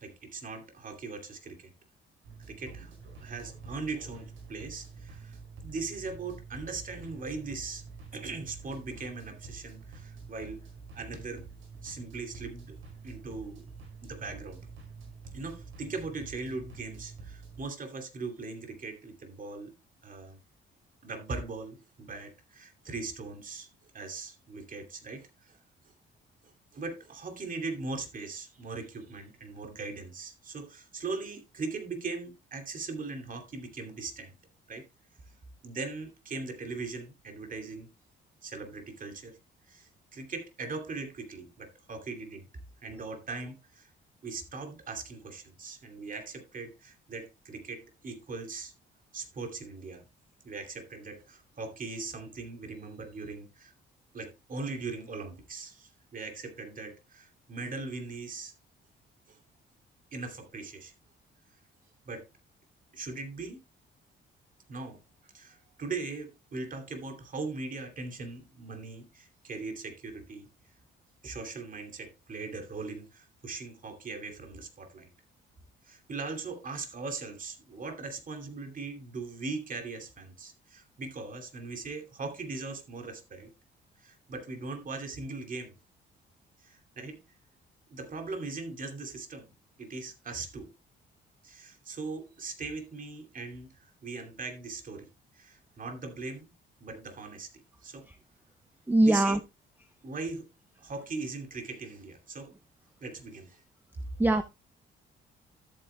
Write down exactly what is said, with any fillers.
Like it's not hockey versus cricket. Cricket has earned its own place. This is about understanding why this sport became an obsession while another simply slipped into the background. You know, think about your childhood games. Most of us grew playing cricket with a ball, uh, rubber ball, bat, three stones as wickets, right? But hockey needed more space, more equipment, and more guidance. So slowly, cricket became accessible and hockey became distant, right? Then came the television, advertising, celebrity culture. Cricket adopted it quickly, but hockey didn't. And over time, we stopped asking questions and we accepted that cricket equals sports in India. We accepted that hockey is something we remember during, like, only during Olympics. We accepted that medal win is enough appreciation. But should it be? No. Today, we'll talk about how media attention, money, career security, social mindset played a role in pushing hockey away from the spotlight. We'll also ask ourselves what responsibility do we carry as fans? Because when we say hockey deserves more respect, but we don't watch a single game, right? The problem isn't just the system, it is us too. So stay with me and we unpack this story. Not the blame, but the honesty. So we Yeah, see why hockey isn't cricket in India. So let's begin. yeah.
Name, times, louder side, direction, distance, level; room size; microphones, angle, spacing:
voice 1, 0.0-1.7 2.5-2.9 3.2-7.8 8.1-10.7 10.9-11.4 11.8-13.7 14.0-14.6 15.3-19.7 20.0-20.4 21.0-23.7 23.9-25.6 26.7-34.3 34.7-34.8 35.6-37.9 38.4-39.4 39.7-42.5 42.8-43.9 44.2-48.7 49.1-50.1 50.4-53.7 54.1-58.5 59.3-59.4 60.1-60.9 62.1-62.3 62.9-63.6 64.7-70.5 71.2-75.1 75.8-83.5 84.0-85.7 86.6-87.2 87.9-89.5 89.8-90.7 91.4-95.1 95.3-96.5 96.8-97.5 97.8-98.1 99.0-99.4 100.0-100.5 100.8-102.5 103.0-103.6, right 3 dB, 45° right, 2.7 m, -40 dB
sound 1, 2.2-17.7, right 4 dB, 75° right, 5.3 m, -47 dB
voice 2, 98.9-99.4 104.2-104.4, right 1 dB, 10° right, 0.7 m, -22 dB
13.0 x 8.4 x 2.2 m
cardioid pair, 90°, 20 cm